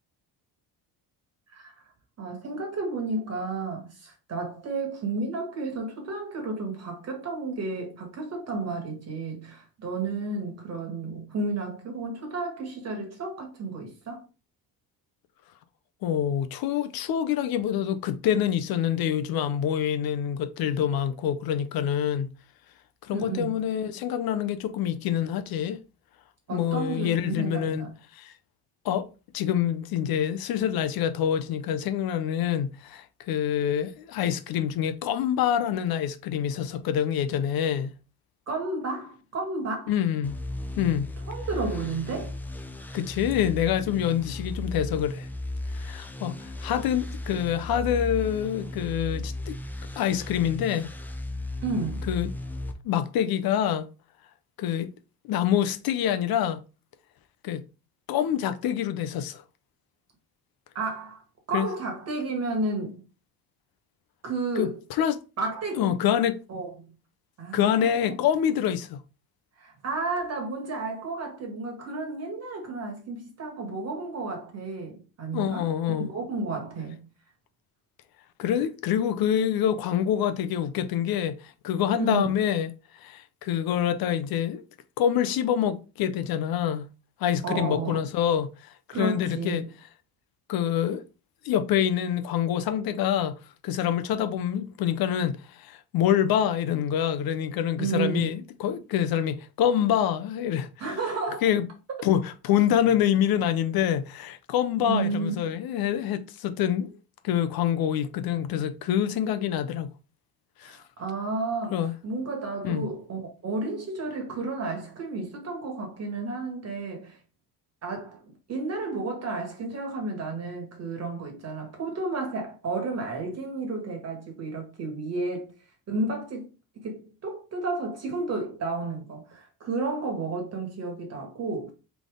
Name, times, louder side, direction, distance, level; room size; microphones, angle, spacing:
voice 1, 2.2-14.2 23.1-23.5 26.5-27.9 38.5-39.9 41.3-42.3 51.6-52.1 60.7-61.2 61.5-63.0 64.2-64.8 65.4-66.0 66.5-66.7 67.4-68.1 69.6-75.7 76.1-77.1 82.0-82.3 87.4-88.0 88.9-89.7 97.8-98.3 100.8-101.4 104.9-105.4 110.6-117.2 117.8-125.5 125.9-126.5 126.8-131.7, right 3 dB, 40° right, 1.7 m, -32 dB
voice 2, 16.0-22.3 23.0-25.8 26.5-27.9 28.1-28.3 28.8-29.1 29.3-37.9 39.9-40.4 40.8-41.1 42.9-45.3 45.7-49.6 50.0-50.9 52.1-52.3 52.8-53.9 54.6-54.9 55.3-56.6 57.4-57.6 58.1-59.4 61.5-61.7 64.6-64.7 65.0-65.2 65.8-66.4 67.5-69.0 75.3-76.1 78.4-82.7 83.0-84.6 85.0-86.9 87.2-88.5 89.0-89.6 90.5-91.0 91.4-93.4 93.6-100.7 101.4-101.7 102.0-106.9 107.2-109.9 110.6-110.8 111.7-111.9 112.6-112.9, left 9 dB, 65° left, 0.6 m, -26 dB
sound 1, 40.2-52.7, left 1 dB, 5° left, 0.4 m, -35 dB
4.1 x 3.4 x 3.6 m
cardioid pair, 130°, 39 cm